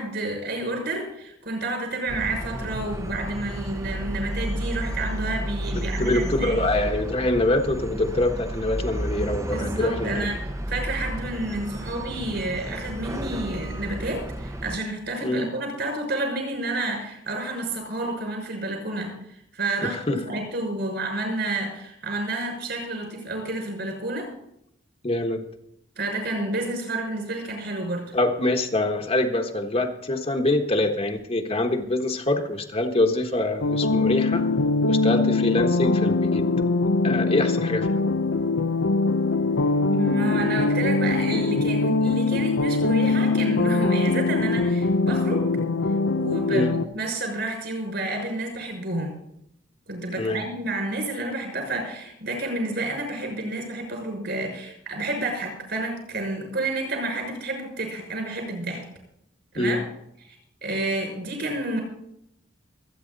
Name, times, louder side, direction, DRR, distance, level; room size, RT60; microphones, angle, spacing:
voice 1, 0.0-6.6 9.5-10.4 10.7-19.1 19.5-24.3 26.0-28.0 39.9-45.4 46.1-49.1 49.9-58.8 59.5-59.8 60.3-60.4 60.6-61.8, right 2 dB, 60° right, 2 dB, 6.1 m, -30 dB
sound 1, 2.1-14.8, equal, 15° right, 0.9 m, -32 dB
voice 2, 5.7-10.2 15.2-15.4 19.8-20.2 25.0-25.4 28.1-34.5 34.9-36.5 37.0-38.0 46.5-46.8 50.2-50.4 59.5-59.8, left 2 dB, 30° left, 3 dB, 1.4 m, -25 dB
sound 2, 33.6-46.9, left 3 dB, 75° left, 0.7 m, -22 dB
25.0 x 9.4 x 4.1 m, 0.76 s
head